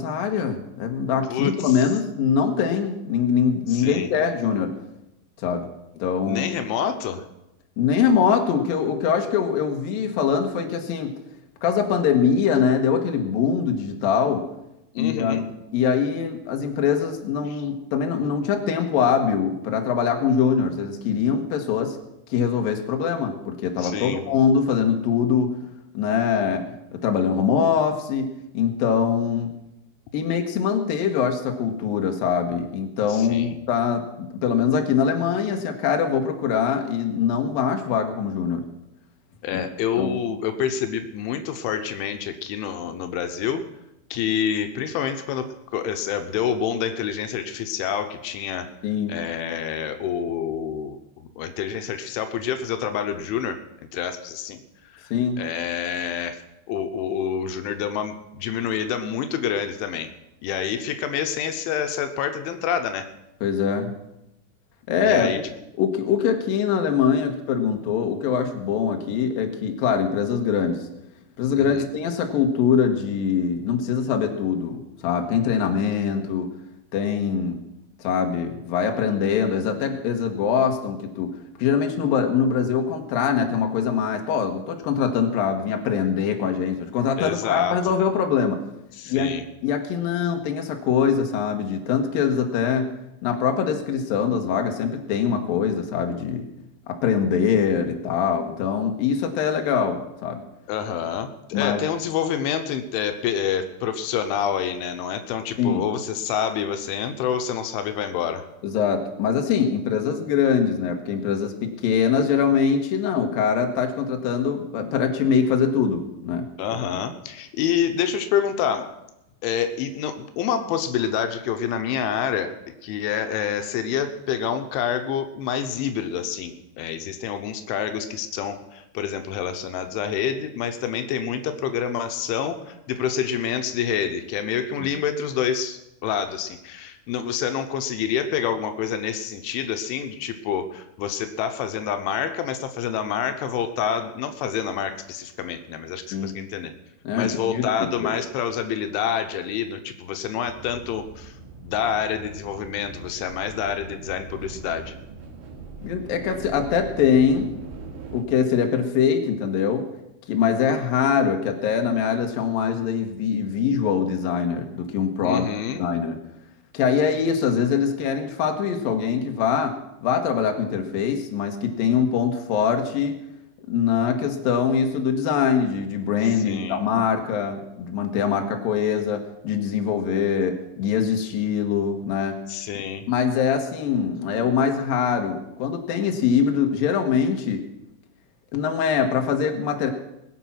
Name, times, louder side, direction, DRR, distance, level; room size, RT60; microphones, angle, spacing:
voice 1, 0.0-4.7 5.4-5.7 6.0-6.5 7.8-11.1 11.6-14.4 15.0-15.5 15.7-22.0 22.3-25.6 25.9-26.7 26.9-29.5 30.1-38.6 39.5-39.6 40.0-40.2 48.8-49.2 55.1-55.4 63.4-63.9 64.9-65.4 65.8-70.9 71.4-76.5 76.9-77.6 78.0-81.3 81.6-88.6 89.1-89.3 89.6-92.9 93.2-96.5 96.9-100.4 101.5-101.9 105.6-105.9 108.6-116.5 134.8-134.9 146.1-146.3 147.0-148.1 155.8-157.6 158.1-159.9 160.3-165.5 165.8-166.2 166.7-169.7 170.0-173.2 173.7-182.4 183.1-187.6 188.5-189.9, left 7 dB, 65° left, 4 dB, 2.7 m, -23 dB
voice 2, 1.3-1.8 3.7-4.1 6.3-7.2 15.0-15.5 17.5-17.6 23.8-24.2 33.1-33.6 39.4-43.6 44.1-48.7 49.1-53.6 53.9-54.6 54.9-56.4 56.7-60.1 60.4-63.1 65.0-65.4 71.6-71.9 87.2-87.9 88.9-89.4 100.7-108.5 116.6-119.0 119.4-122.6 122.8-146.7 147.1-151.4 151.6-155.0 165.2-165.8 176.2-176.8 182.5-183.1, left 8 dB, 85° left, 8 dB, 3.3 m, -27 dB
sound 1, 150.4-158.2, right 4 dB, 75° right, 4.5 m, -41 dB
20.0 x 8.7 x 5.9 m, 0.87 s
omnidirectional pair, 5.4 m